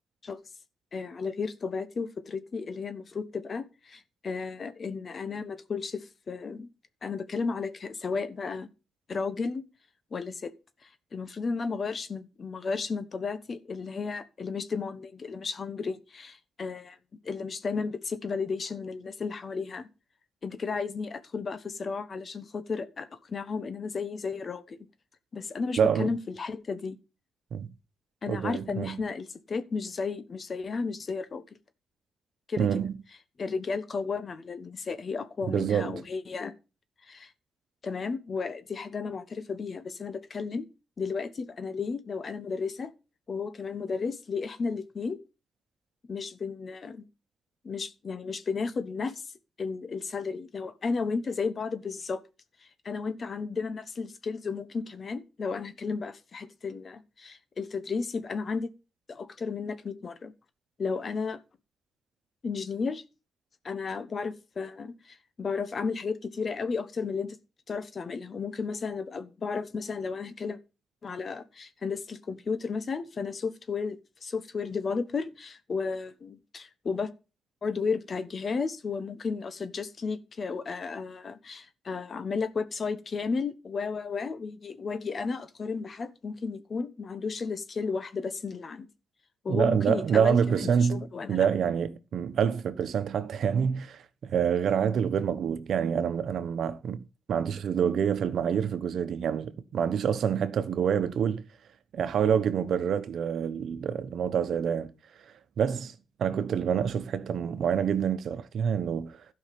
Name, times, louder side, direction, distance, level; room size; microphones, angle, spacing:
voice 1, 0.9-6.7 7.0-8.7 9.1-9.6 10.1-10.5 10.8-17.0 17.2-19.9 20.4-24.8 25.3-27.0 28.2-31.4 32.5-32.7 33.4-36.5 37.0-37.3 37.8-40.7 41.0-42.9 43.3-45.2 46.1-47.0 47.6-49.3 49.6-52.2 52.6-58.7 59.1-60.3 60.8-61.4 62.4-63.0 63.6-67.4 67.7-70.6 71.0-77.1 77.6-88.9 89.4-91.5, left 4 dB, 45° left, 1.2 m, -33 dB
voice 2, 25.8-26.1 27.5-27.7 28.3-29.0 32.6-32.9 35.5-36.0 89.5-101.4 101.9-104.9 105.6-109.2, right 7 dB, 70° right, 1.0 m, -27 dB
12.5 x 5.7 x 5.9 m
cardioid pair, 90°, 0 cm